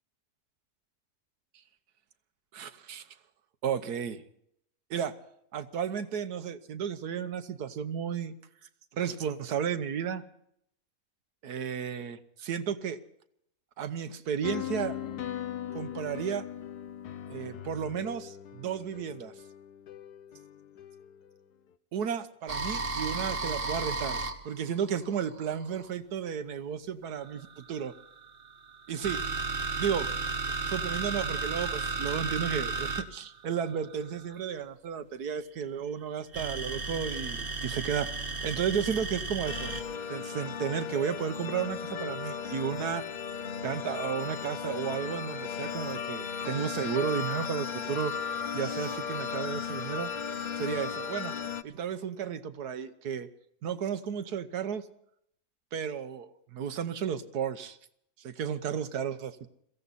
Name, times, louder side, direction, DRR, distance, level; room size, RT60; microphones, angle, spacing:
voice 1, 2.5-3.0 3.6-4.2 4.9-5.1 5.5-8.3 8.9-10.2 11.4-13.0 13.8-15.0 15.7-16.5 17.3-19.3 21.9-27.9 28.9-29.2 29.8-30.1 30.7-39.7 40.1-43.0 43.6-48.3 48.5-50.1 50.6-51.3 51.6-53.3 53.6-54.8 55.7-57.8 58.2-59.5, right 8 dB, 80° right, 10 dB, 1.5 m, -33 dB
sound 1, 14.4-21.3, left 11 dB, 80° left, 1.4 m, -40 dB
sound 2, 22.5-25.9 27.0-34.4 36.3-39.8, right 4 dB, 40° right, 1.3 m, -33 dB
sound 3, 39.4-51.6, left 6 dB, 55° left, 0.5 m, -35 dB
22.5 x 15.5 x 4.1 m, 0.71 s
omnidirectional pair, 1.6 m